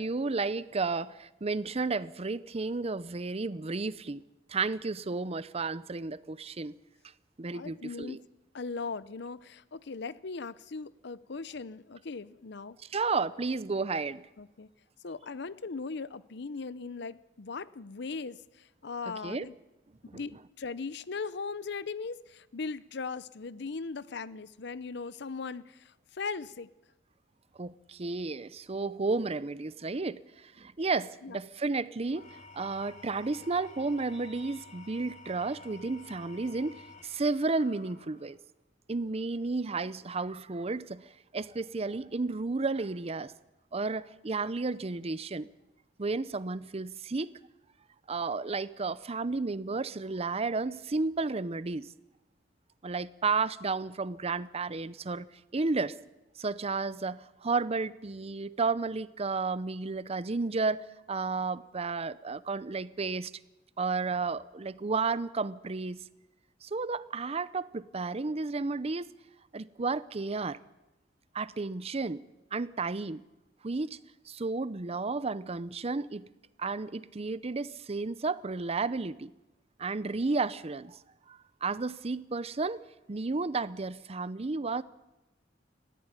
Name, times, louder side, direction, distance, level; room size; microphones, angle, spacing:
voice 1, 0.0-4.2 4.5-6.7 7.4-8.2 12.9-14.3 19.1-19.5 27.6-32.3 32.5-38.4 38.9-43.3 43.7-45.5 46.0-47.3 48.1-51.9 52.8-55.3 55.5-56.0 56.4-63.3 63.8-66.0 66.6-69.1 69.5-70.6 71.3-72.2 72.5-73.2 73.6-74.0 74.3-76.3 76.6-79.3 79.8-81.0 81.3-84.8, right 3 dB, 35° right, 0.6 m, -32 dB
voice 2, 7.5-8.2 8.5-12.8 14.4-14.7 15.0-19.6 20.1-26.7 31.2-31.4, left 4 dB, 65° left, 0.7 m, -39 dB
Engine / Tools, 32.0-38.4, left 4 dB, 40° left, 2.3 m, -52 dB
20.5 x 14.5 x 8.9 m
head